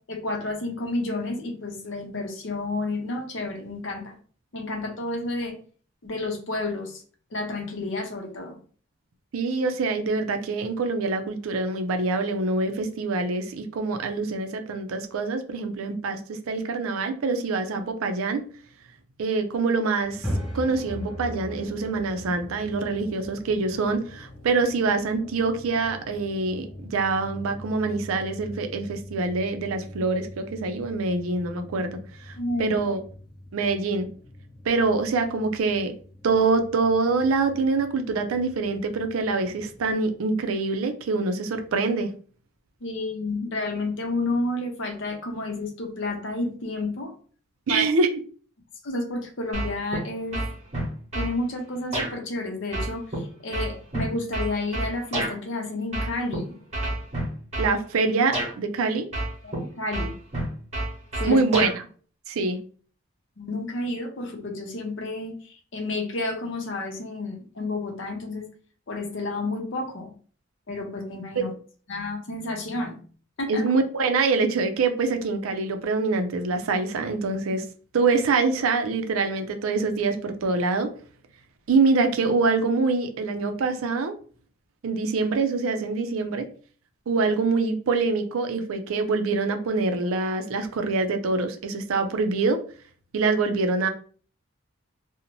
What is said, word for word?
de cuatro a cinco millones y pues la inversión, y- no, chévere, me encanta. Me encanta todo eso de, de los pueblos, la tranquilidad sobre todo. Sí, o sea, y de verdad que en Colombia la cultura es muy variable, uno ve festivales y como alusiones a tantas cosas, por ejemplo, en Pasto está el carnaval, pero si vas a Popayán, eh, como lo más conocido en Popayán es su Semana Santa y los religiosos que ellos son, pero si vas a Antioquia, eh, ya va como Manizales, el, fe- el Festival de, de las Flores, creo que es ahí, o en Medellín, no me acuerdo, Mm. pero Medellín, pero o sea, como que todo, todo lado tiene una cultura tan diferente, pero que a la vez es tan i- increíble que uno se sorprende. Y realmente a uno le falta, como dices tu plata y tiempo para estas cosas porque Colombia es, tiene muchas cosas súper chéveres. De hecho, eh, me gustaría ir a la fiesta que hacen en Cali. La feria de Cali, En Cali. ¿Sí la muy escuchado? buena, sí. Nunca he ido porque pues yo siempre eh, me he criado, como sabes, en, en Bogotá, entonces por este lado muy poco, pero pues me imagino que es una sensación. Es muy buena y el hecho de que pues aquí en Cali lo predominante es la salsa, entonces tuve salsa literalmente todos esos días por todo lado. Y mira que hubo algo muy, el año pasado, en diciembre, eso se hace en diciembre, hubo algo muy polémico y fue que volvieron a poner las, las corridas de toros, eso estaba prohibido y las volvieron a...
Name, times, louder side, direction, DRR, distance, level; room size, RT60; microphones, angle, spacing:
voice 1, 0.1-4.2 4.5-5.6 6.0-7.0 7.3-8.6 32.4-32.8 42.8-47.1 47.7-47.8 48.8-50.4 51.1-56.6 59.4-60.1 61.2-61.4 63.4-68.5 68.9-70.1 70.7-71.5 71.9-73.1 73.4-73.6, left 2 dB, 60° left, 3 dB, 0.6 m, -30 dB
voice 2, 9.3-18.4 19.2-20.3 20.5-32.3 32.6-33.0 33.5-34.1 34.7-35.9 36.2-42.1 47.7-48.1 57.6-59.1 61.2-61.7 62.3-62.6 71.4-71.5 73.5-77.6 77.9-80.9 81.7-84.1 84.8-86.5 87.1-92.6 93.1-93.9, right 3 dB, 75° right, 7 dB, 0.4 m, -25 dB
sound 1, 20.0-39.9, equal, ahead, 0.7 m, -41 dB
sound 2, 49.5-50.0 50.3-51.3 51.9-52.1 52.7-55.4 55.9-56.4 56.7-57.7 58.3-58.5 59.1-59.6 59.9-61.8, right 1 dB, 30° right, 0.9 m, -28 dB
2.6 x 2.1 x 2.9 m, 0.43 s
head